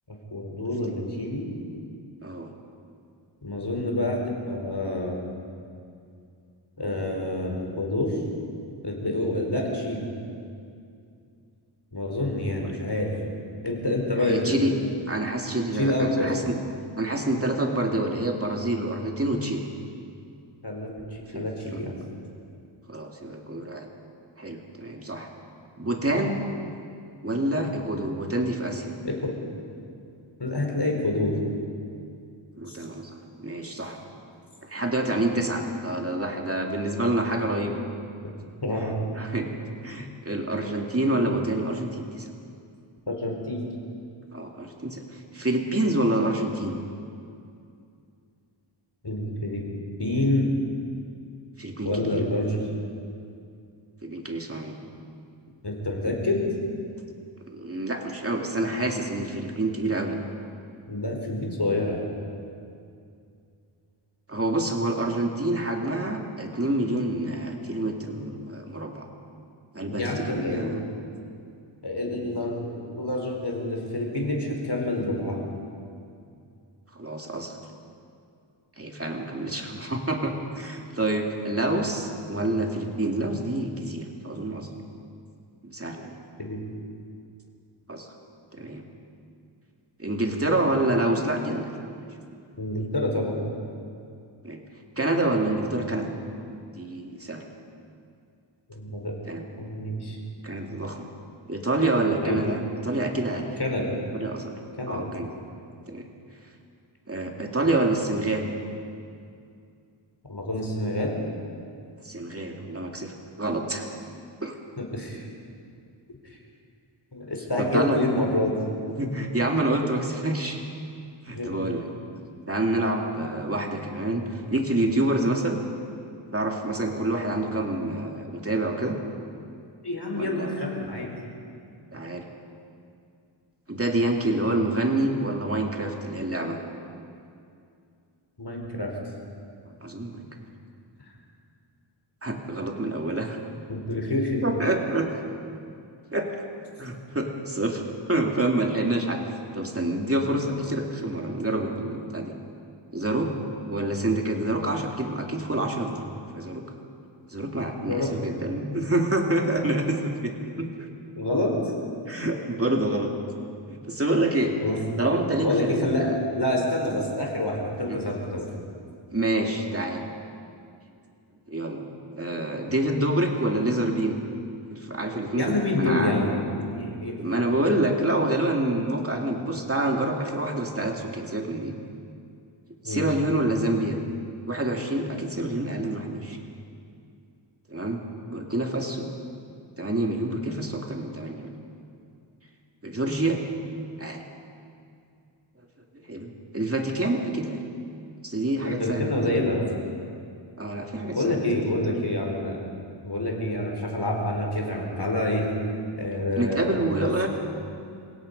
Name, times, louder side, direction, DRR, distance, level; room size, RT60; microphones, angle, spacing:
voice 1, 0.1-1.5 3.4-5.2 6.8-8.2 8.8-10.1 11.9-13.1 13.6-14.6 15.8-16.3 20.6-22.0 29.0-29.4 30.4-31.4 32.7-32.8 38.6-39.0 43.1-43.6 49.0-49.7 50.0-50.5 51.8-52.6 55.6-56.4 60.9-62.1 69.9-70.8 71.8-75.5 86.4-86.6 92.6-93.4 98.7-99.2 99.6-100.2 102.2-102.4 103.6-103.9 104.8-105.1 110.3-111.2 114.9-115.2 117.1-118.6 121.3-121.5 129.8-131.1 138.4-138.9 143.7-144.4 157.8-158.1 161.1-161.7 164.6-164.8 165.4-166.1 166.4-168.5 175.4-177.1 182.8-183.1 198.6-199.7 201.1-202.6 203.0-205.5 206.0-207.3, left 1 dB, 55° left, 0 dB, 4.4 m, -27 dB
voice 2, 14.2-14.7 15.1-16.5 17.0-19.7 21.3-21.5 22.9-23.9 24.4-25.3 25.8-26.4 27.2-28.9 32.6-34.0 34.7-37.8 38.7-38.9 39.2-39.5 39.8-42.2 44.3-46.8 51.6-52.2 54.0-54.8 57.5-60.2 64.3-69.1 69.7-70.8 76.9-77.6 78.8-84.7 85.6-86.1 87.9-88.1 88.5-88.8 90.0-91.7 94.4-94.6 95.0-96.1 96.8-97.5 99.3-99.4 100.4-101.0 101.5-103.5 104.1-104.5 104.9-105.3 105.9-106.1 107.1-108.5 112.0-113.1 113.4-113.9 114.4-114.5 117.6-118.0 119.0-120.6 121.3-121.9 122.5-124.2 124.5-125.6 126.3-129.0 130.2-130.6 131.9-132.2 133.7-136.6 139.8-140.2 142.2-143.4 144.4-145.1 146.1-146.4 146.8-147.8 148.1-149.2 149.5-152.3 152.9-153.3 153.7-156.6 157.3-160.9 162.1-163.1 163.7-164.6 165.0-166.2 167.9-168.0 169.1-170.0 171.5-171.8 172.2-174.2 174.7-176.4 177.2-181.7 182.8-184.0 184.5-186.4 187.7-188.0 188.3-189.1 189.8-191.5 192.8-193.4 194.0-194.2 195.9-197.6 198.2-199.4 200.6-201.9 206.4-207.3, right 1 dB, 30° right, 1 dB, 2.5 m, -27 dB
28.0 x 17.0 x 5.4 m, 2.4 s
wide cardioid pair, 60°, 48 cm